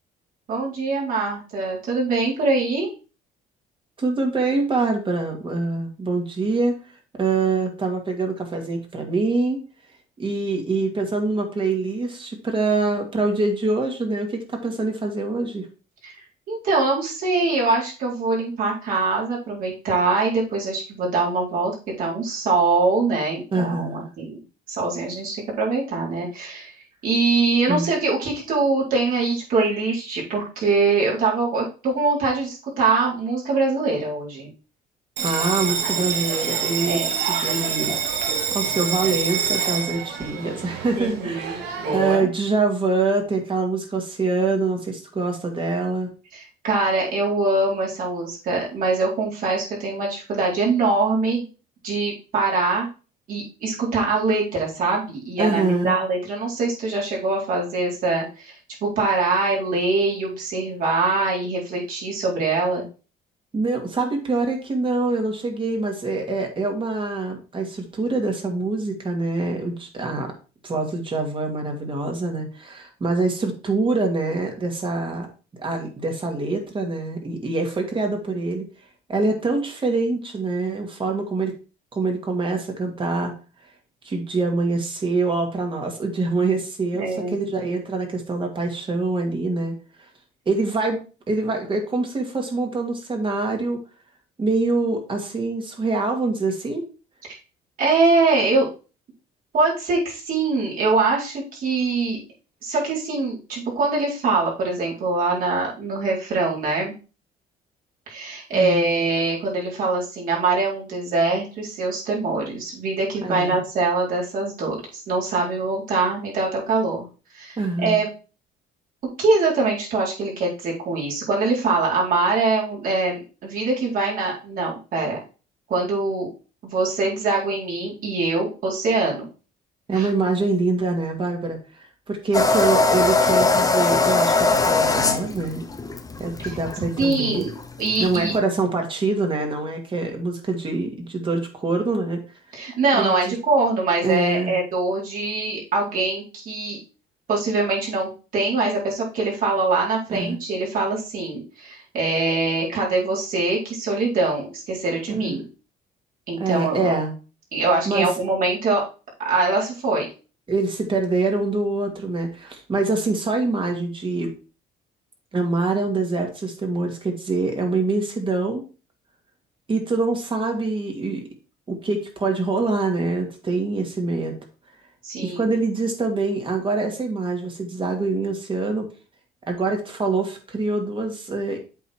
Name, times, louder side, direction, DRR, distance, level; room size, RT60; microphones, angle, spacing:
voice 1, 0.5-2.9 16.0-16.1 16.5-21.7 22.0-24.3 24.7-26.7 27.0-34.5 36.9-37.1 40.9-42.3 46.3-51.5 51.8-52.9 53.3-58.6 58.8-62.8 86.9-87.4 97.8-98.7 99.5-102.2 102.6-106.9 108.1-117.1 117.3-118.1 119.2-125.2 125.7-126.3 126.7-129.3 129.9-130.1 136.4-136.5 137.0-138.3 142.5-146.8 147.3-155.5 156.3-156.9 157.5-158.8 159.2-160.1 175.0-175.5, right 3 dB, 55° right, -4 dB, 4.5 m, -23 dB
voice 2, 4.0-6.8 7.1-9.6 10.2-15.7 23.5-24.1 27.7-27.9 35.2-38.0 38.5-41.6 41.9-46.1 55.4-56.0 63.5-70.3 70.6-75.3 75.6-78.6 79.1-81.5 81.9-83.3 84.0-89.7 90.5-91.0 91.3-93.8 94.4-96.8 108.5-108.8 113.2-113.6 117.6-118.0 129.9-135.6 136.2-137.5 138.0-142.2 143.0-143.3 144.0-144.5 150.1-150.4 155.1-155.4 156.4-157.1 157.9-158.1 160.5-164.3 165.3-168.6 169.7-171.2 171.7-174.3 175.2-178.9 179.5-181.6, right 3 dB, 30° right, 3 dB, 2.3 m, -24 dB
Bell, 35.2-42.2, right 7 dB, 80° right, 1.6 m, -26 dB
sound 1, 132.3-138.4, left 3 dB, 20° left, 1.1 m, -20 dB
8.1 x 4.1 x 4.7 m, 0.34 s
cardioid pair, 110°, 17 cm